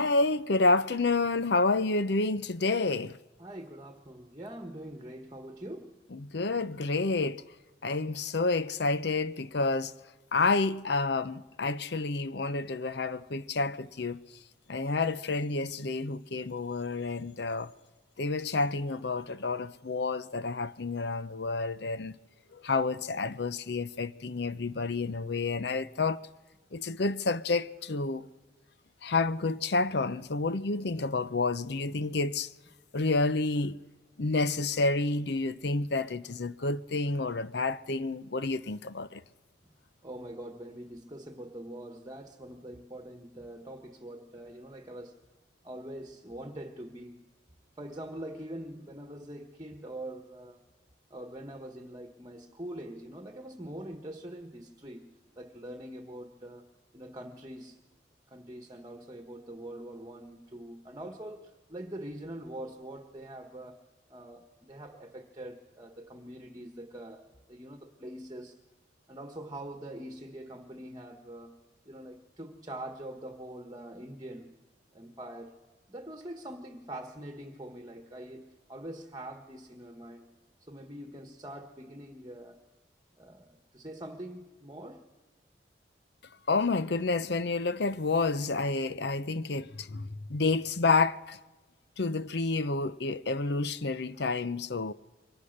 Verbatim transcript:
Hi, good afternoon. How are you doing today? Hi, good afternoon. Yeah, I'm doing great. How about you? Good, great. I'm so excited because I um, actually wanted to have a quick chat with you. I had a friend yesterday who came over and uh, they were chatting about a lot of wars that are happening around the world and how it's adversely affecting everybody in a way. And I thought it's a good subject to have a good chat on. So, what do you think about wars? Do you think it's really necessary? Do you think that it is a good thing or a bad thing? What do you think about it? Oh my God, when we discuss about the wars, that's one of the important uh, topics. What uh, you know, like I was always wanted to be. For example, like even when I was a kid, or uh, or when I was in like my school age, you know, like I was more interested in history, like learning about uh, you know countries, countries, and also about the World War One, two, and also like the regional wars, what they have uh, uh, they have affected uh, the communities, the, uh, the you know the places, and also how the East India Company have uh, you know like took charge of the whole uh, Indian empire. That was like something fascinating for me. Like I always have this in my mind. So maybe you can start beginning uh, uh, to say something more. Oh my goodness, when you look at wars, I, I think it dates back to the pre evolutionary time. So,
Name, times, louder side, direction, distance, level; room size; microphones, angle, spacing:
voice 1, 0.0-3.2 6.1-7.4 7.8-9.9 10.3-14.2 14.7-17.7 18.2-22.2 22.5-26.2 26.7-28.3 29.0-32.5 32.9-33.8 34.2-39.2 86.5-91.4 92.0-94.9, left 3 dB, 65° left, 0.7 m, -29 dB
voice 2, 3.4-6.0 40.0-45.2 45.6-47.3 47.8-50.6 51.1-57.8 58.3-63.8 64.1-67.2 67.5-68.6 69.1-74.5 74.9-75.6 75.9-80.3 80.6-82.6 83.2-85.0, right 1 dB, 20° right, 1.4 m, -44 dB
27.0 x 24.0 x 6.6 m
head